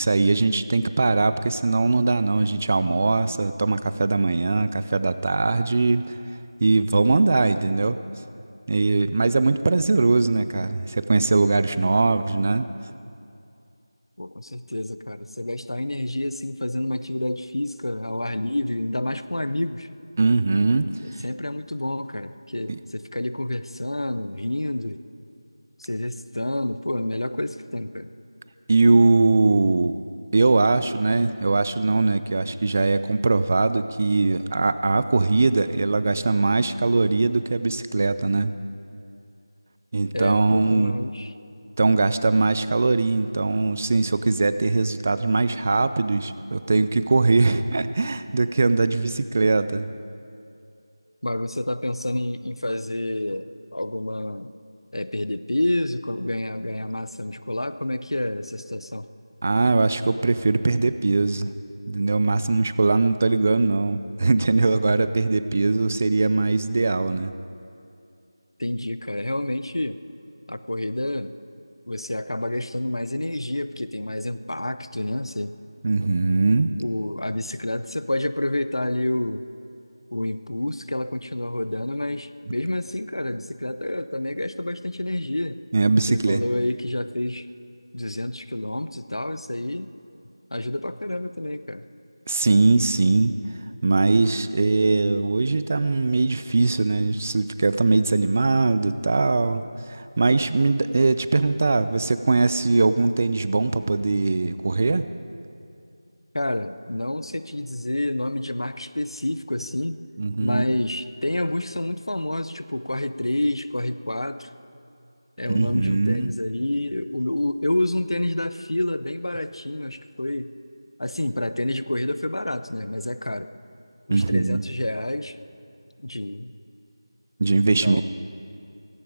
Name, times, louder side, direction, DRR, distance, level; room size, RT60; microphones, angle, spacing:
voice 1, 0.0-6.1 6.6-8.0 8.7-12.7 20.2-20.9 22.7-22.8 28.7-29.9 30.3-38.5 39.9-41.0 41.8-49.9 59.4-61.5 61.9-67.3 75.8-76.7 85.7-86.4 92.3-93.4 93.8-99.6 99.9-105.1 110.2-110.7 115.5-116.3 124.1-124.6 127.4-128.0, right 3 dB, 25° right, 13 dB, 0.4 m, -21 dB
voice 2, 14.2-19.9 21.0-25.0 25.8-28.1 40.1-41.3 51.2-54.5 54.9-59.1 68.6-70.0 70.5-71.4 71.8-75.5 76.8-79.4 80.1-85.6 86.1-87.5 87.9-89.9 90.5-91.8 106.3-110.0 110.4-114.5 115.4-120.5 121.0-123.5 124.1-125.4 126.0-126.5 127.8-128.0, left 1 dB, 85° left, 12 dB, 0.8 m, -28 dB
17.0 x 16.5 x 4.9 m, 2.6 s
figure-of-eight pair, 170°, 2 cm